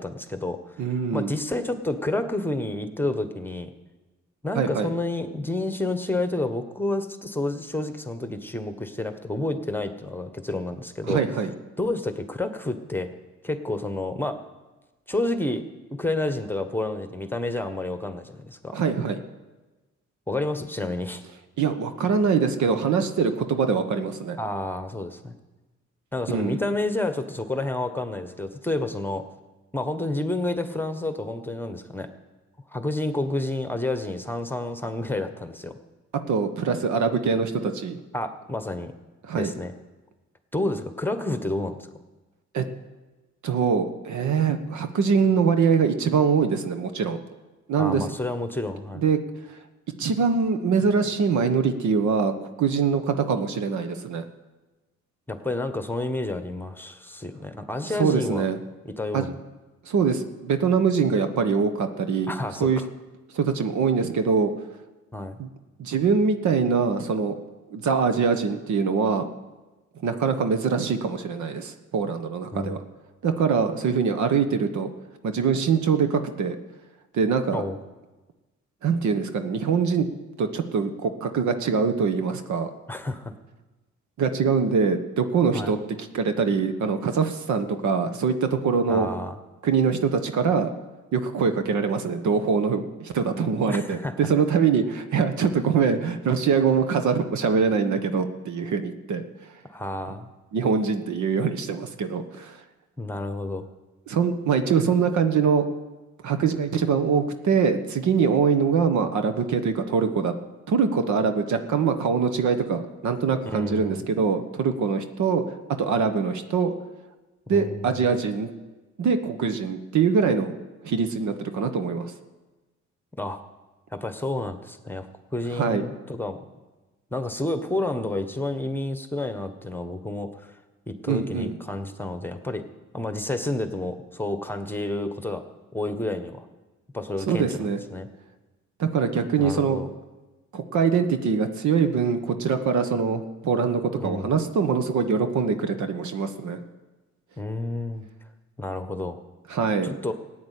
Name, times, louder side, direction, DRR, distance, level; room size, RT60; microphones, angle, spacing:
voice 1, 0.0-0.8 1.1-3.7 4.4-11.4 11.8-13.1 13.4-14.4 15.1-15.6 16.0-18.8 20.3-21.2 24.4-25.4 26.1-29.2 29.7-32.1 32.7-35.8 38.1-38.9 39.4-39.7 40.5-41.8 47.8-49.0 55.3-58.5 58.8-59.4 62.3-62.9 65.1-65.4 72.5-72.8 77.5-77.8 82.9-83.3 85.5-85.7 88.9-89.4 93.7-94.2 99.6-100.3 103.0-103.7 113.4-114.0 117.5-118.1 123.2-123.4 123.9-126.4 127.1-130.6 130.9-132.6 132.9-135.4 135.7-136.5 136.9-138.1 139.4-139.9 144.0-144.4 147.4-148.1 148.6-149.2 149.8-150.1, left 2 dB, 5° left, 8 dB, 1.3 m, -30 dB
voice 2, 0.8-1.3 4.5-4.9 11.0-11.5 18.7-19.2 21.6-24.4 26.3-26.6 36.3-38.0 39.2-39.5 42.5-42.6 43.4-47.2 47.7-48.1 48.9-49.2 50.0-54.2 58.0-58.6 59.1-59.3 59.9-62.3 62.6-62.8 63.3-64.5 65.4-65.5 65.8-67.3 67.7-69.3 70.0-72.8 73.2-74.9 75.2-76.6 77.1-77.6 78.8-80.1 80.4-82.7 84.2-85.8 86.1-89.1 89.6-90.7 91.1-99.2 100.5-102.6 104.1-105.6 106.2-110.3 110.7-115.4 115.8-116.7 117.5-118.5 119.0-120.5 120.8-122.1 125.6-125.8 131.1-131.6 137.3-137.8 138.8-139.8 140.5-146.6 149.5-149.9, right 6 dB, 70° right, 9 dB, 1.3 m, -23 dB
15.5 x 9.4 x 8.4 m, 1.2 s
cardioid pair, 90°, 30 cm